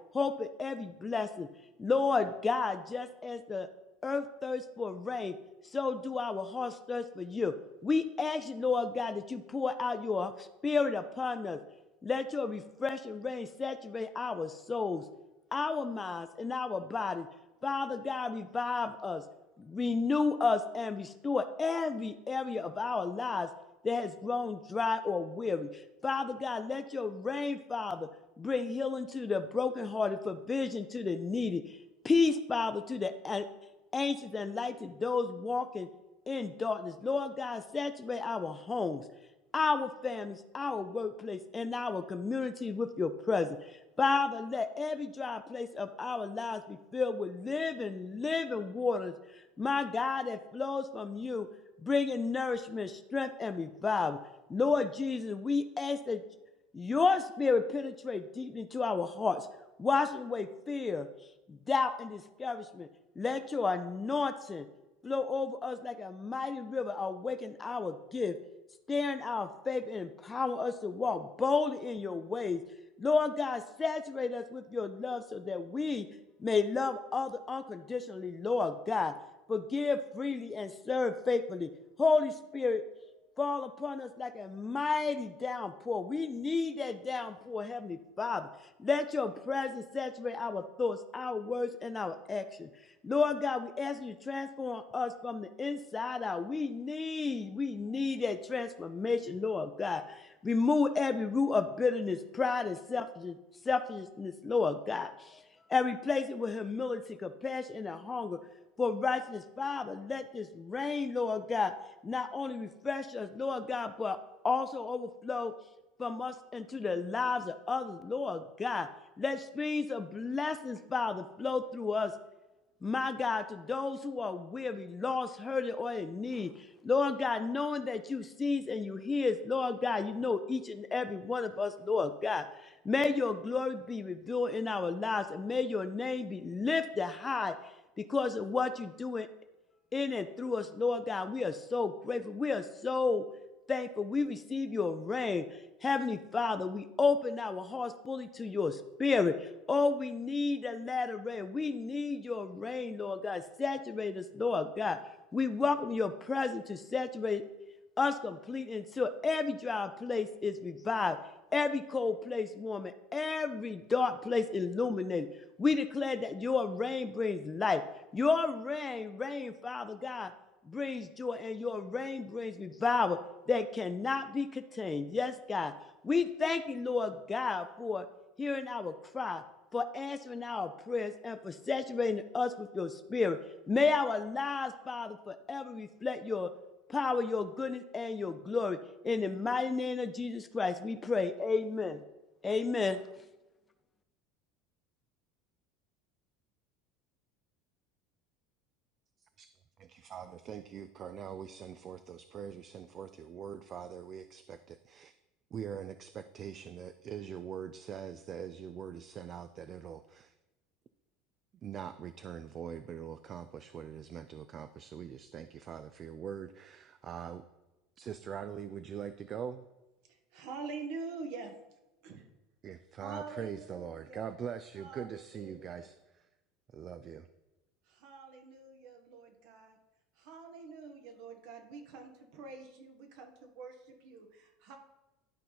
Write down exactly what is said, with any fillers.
hope in every blessing. Lord God, just as the earth thirsts for rain, so do our hearts thirst for you. We ask you, Lord God, that you pour out your spirit upon us. Let your refreshing rain saturate our souls, our minds, and our bodies. Father God, revive us, renew us, and restore every area of our lives that has grown dry or weary. Father God, let your rain, Father, bring healing to the brokenhearted, provision to the needy, peace, Father, to the anxious, and light to those walking in darkness. Lord God, saturate our homes, our families, our workplace, and our communities with your presence. Father, let every dry place of our lives be filled with living, living waters, my God, that flows from you, bringing nourishment, strength, and revival. Lord Jesus, we ask that your spirit penetrate deep into our hearts, washing away fear, doubt, and discouragement. Let your anointing flow over us like a mighty river, awaken our gift, stirring our faith, and empower us to walk boldly in your ways. Lord God, saturate us with your love so that we may love others unconditionally, Lord God. Forgive freely and serve faithfully. Holy Spirit, fall upon us like a mighty downpour. We need that downpour, Heavenly Father. Let your presence saturate our thoughts, our words, and our actions. Lord God, we ask you to transform us from the inside out. We need, we need that transformation, Lord God. Remove every root of bitterness, pride, and selfishness, selfishness, Lord God, and replace it with humility, compassion, and a hunger for righteousness. Father, let this rain, Lord God, not only refresh us, Lord God, but also overflow from us into the lives of others, Lord God. Let streams of blessings, Father, flow through us, my God, to those who are weary, lost, hurting, or in need. Lord God, knowing that you see and you hear, Lord God, you know each and every one of us, Lord God. May your glory be revealed in our lives, and may your name be lifted high because of what you're doing in and through us, Lord God. We are so grateful. We are so thankful. We receive your rain. Heavenly Father, we open our hearts fully to your spirit. Oh, we need a latter rain. We need your rain, Lord God. Saturate us, Lord God. We welcome your presence to saturate us completely until every dry place is revived, every cold place warm, and every dark place illuminated. We declare that your rain brings life. Your rain, rain, Father God, brings joy, and your rain brings revival that cannot be contained. Yes, God. We thank you, Lord God, for hearing our cry, for answering our prayers, and for saturating us with your spirit. May our lives, Father, forever reflect your power, your goodness, and your glory. In the mighty name of Jesus Christ, we pray. Amen. Amen. Thank you, Father. Thank you, Carnell. We send forth those prayers. We send forth your word, Father. We expect it. We are in expectation that as your word says, that as your word is sent out, that it'll not return void, but it will accomplish what it is meant to accomplish. So we just thank you, Father, for your word. Uh, Sister Adelie, would you like to go? Hallelujah. Yeah, Father, praise the Lord. God bless you. Good to see you guys. I love you. Hallelujah, Lord God. Hallelujah, Lord God. We come to praise you. We come to worship you.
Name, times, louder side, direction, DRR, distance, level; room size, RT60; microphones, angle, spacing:
voice 1, 0.1-1.5 1.8-3.7 4.0-5.3 5.7-7.5 7.8-11.6 12.0-15.0 15.5-17.3 17.6-19.2 19.6-23.5 23.8-25.7 26.0-28.1 28.4-31.8 32.0-33.5 33.9-35.9 36.3-39.0 39.5-49.1 49.6-51.5 51.8-54.2 54.5-56.2 56.7-59.5 59.8-61.1 61.5-62.9 63.2-64.7 65.0-68.4 68.9-72.6 73.0-76.1 76.4-79.1 79.5-81.7 82.0-82.8 83.4-88.5 88.8-92.7 93.0-103.4 103.7-105.4 105.7-108.4 108.8-111.7 112.0-114.2 114.4-115.5 116.0-118.9 119.2-122.1 122.8-126.5 126.8-137.5 138.0-139.3 139.9-143.2 143.7-155.0 155.3-157.4 158.0-161.2 161.5-165.3 165.6-167.8 168.1-170.3 170.7-173.2 173.5-175.7 176.0-178.0 178.4-179.4 179.7-183.4 183.7-186.5 186.9-188.8 189.0-192.0 192.4-193.0, left 4 dB, 20° left, 10 dB, 0.5 m, -32 dB
voice 2, 199.8-205.1 205.5-210.3 211.6-217.5 218.0-219.7 222.6-226.3 226.7-227.3, right 8 dB, 40° right, 11 dB, 0.3 m, -43 dB
voice 3, 220.1-221.6 222.0-222.3 223.0-224.3 224.8-225.9 227.9-229.8 230.2-234.8, right 4 dB, 70° right, 5 dB, 1.3 m, -46 dB
11.5 x 4.2 x 4.0 m, 1.0 s
supercardioid pair, 100°, 0 cm